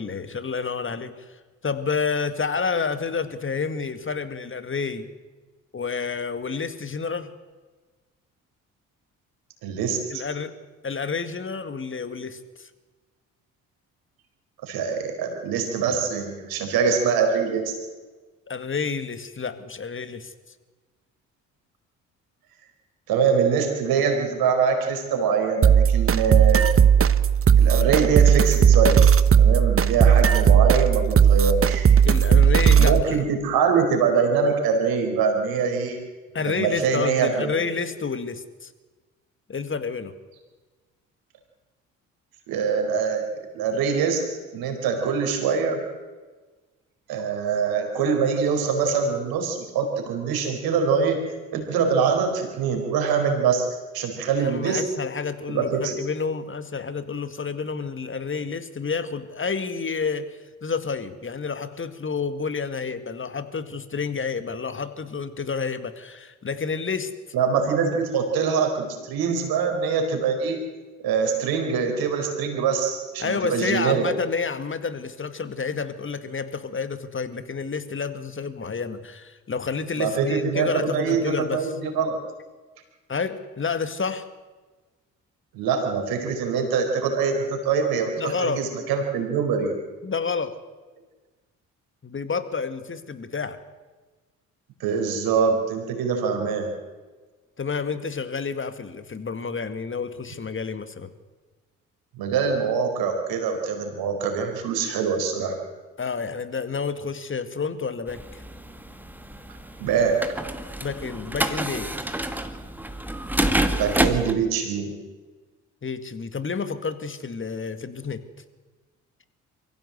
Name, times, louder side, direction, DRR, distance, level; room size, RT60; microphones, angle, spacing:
voice 1, 0.0-5.1 5.7-7.3 10.1-10.5 10.8-12.4 18.5-20.3 32.0-33.2 36.3-38.7 39.5-40.1 54.3-67.1 73.2-81.7 83.1-84.3 88.2-88.6 90.0-90.6 92.0-93.6 97.6-101.1 106.0-108.4 110.8-111.9 115.8-118.2, left 5 dB, 35° left, 11 dB, 2.0 m, -29 dB
voice 2, 9.6-10.2 14.6-17.7 23.1-26.7 27.6-31.9 32.8-36.0 36.4-37.7 42.5-43.3 43.5-44.2 44.5-45.8 47.1-51.2 51.5-53.7 53.9-54.8 55.5-56.0 67.3-70.6 71.0-74.1 80.0-82.2 85.5-89.7 94.8-96.7 102.2-105.6 109.8-110.2 113.8-114.9, right 6 dB, 70° right, 4 dB, 4.7 m, -24 dB
sound 1, 25.6-33.0, right 7 dB, 35° right, 1.1 m, -16 dB
sound 2, 108.1-114.3, right 1 dB, 5° right, 2.1 m, -28 dB
23.5 x 15.5 x 8.1 m, 1.3 s
hypercardioid pair, 50°, 37 cm